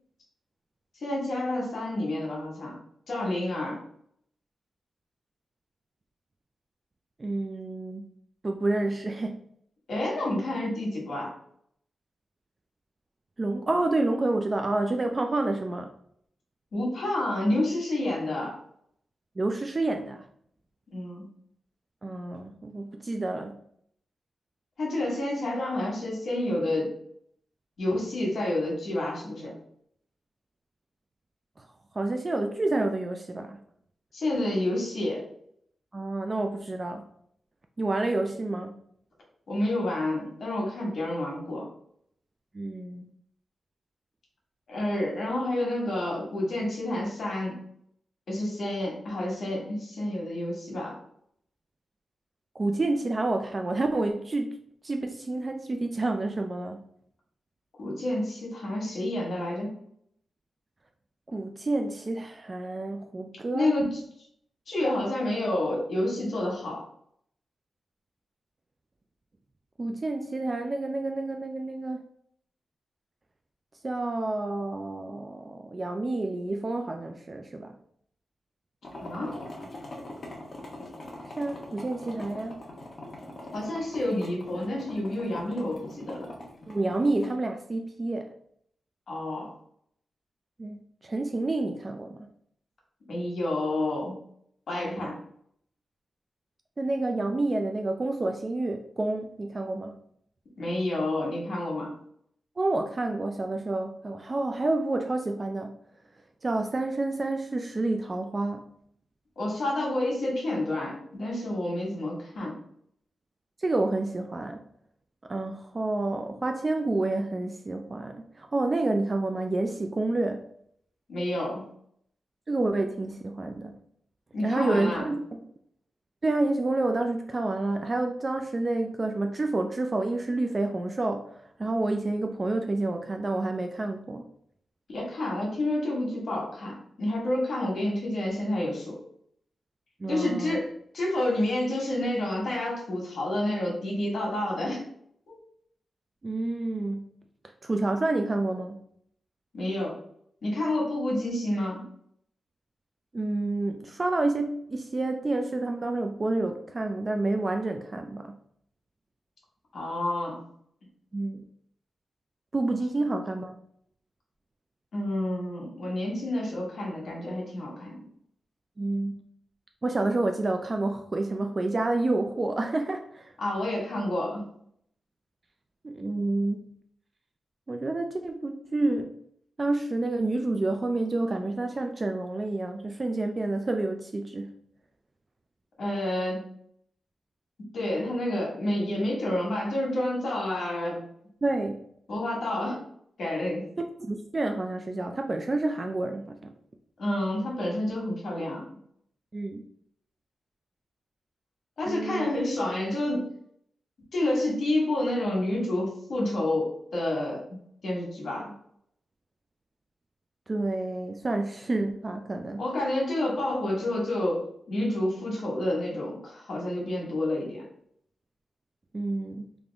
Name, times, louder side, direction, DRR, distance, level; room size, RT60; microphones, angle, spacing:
voice 1, 0.9-2.8 3.1-3.8 9.9-11.3 16.7-18.6 20.9-21.3 24.8-26.9 27.8-29.5 34.1-35.2 39.5-41.6 44.7-47.5 48.3-51.0 57.8-59.7 63.5-64.0 64.7-66.8 79.0-79.4 83.5-86.3 89.1-89.5 93.1-94.2 94.7-95.2 100.6-101.9 109.4-112.5 121.1-121.6 124.3-125.0 134.9-139.0 140.1-144.8 145.3-145.4 149.5-149.9 150.4-151.8 159.7-160.4 164.9-168.0 173.4-174.4 185.8-186.4 187.7-191.0 192.1-192.8 193.2-193.7 197.0-198.6 201.8-203.3 204.1-208.5 212.6-214.4 214.7-217.6, left 1 dB, 70° left, -2 dB, 1.3 m, -29 dB
voice 2, 7.2-8.1 8.4-9.4 13.4-15.9 19.4-20.2 22.0-23.6 31.6-31.7 31.9-33.6 35.9-37.1 37.8-38.8 42.5-43.1 52.6-54.6 54.8-56.8 61.3-63.8 69.8-72.0 73.8-77.8 81.4-82.6 86.7-88.3 90.6-92.3 94.9-95.0 96.8-100.0 102.6-105.7 106.4-108.7 113.6-114.6 115.2-120.4 122.5-123.7 124.4-125.5 126.2-134.2 140.0-140.6 146.2-147.1 147.6-148.8 153.1-158.4 161.1-161.4 162.5-163.6 168.8-169.2 169.8-173.3 175.8-176.7 177.7-179.1 179.6-184.6 191.4-191.8 194.0-196.5 199.3-199.6 201.8-202.3 210.5-212.6 218.9-219.5, right 2 dB, 35° right, 5 dB, 0.3 m, -29 dB
sound 1, 78.8-87.3, left 1 dB, 40° left, 0.9 m, -42 dB
3.4 x 2.5 x 3.4 m, 0.67 s
cardioid pair, 85°, 0 cm